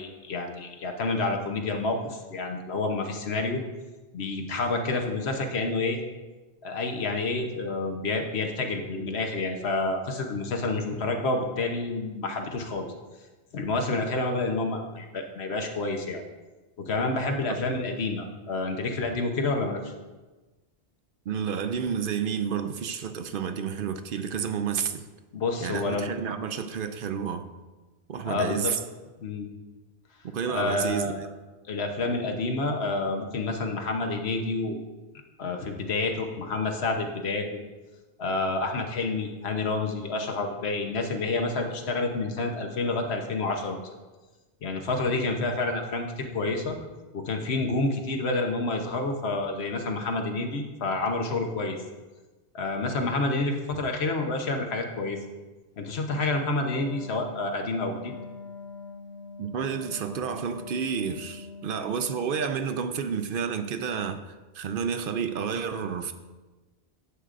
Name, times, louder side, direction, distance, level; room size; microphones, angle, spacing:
voice 1, 0.0-3.6 4.1-6.0 6.6-12.9 13.5-16.2 16.8-19.9 25.3-26.1 26.4-26.5 28.2-28.7 29.2-29.5 30.5-31.3 31.7-34.8 35.4-37.4 38.2-43.8 44.6-46.7 47.1-51.8 52.5-55.2 55.8-58.1, left 3 dB, 85° left, 1.2 m, -29 dB
voice 2, 21.3-25.0 25.6-27.5 28.1-28.8 30.3-31.3 59.4-66.1, right 7 dB, 65° right, 0.7 m, -30 dB
Wind instrument woodwind instrument, 56.0-62.5, left 3 dB, 35° right, 1.3 m, -43 dB
11.0 x 7.9 x 2.5 m
omnidirectional pair, 1.1 m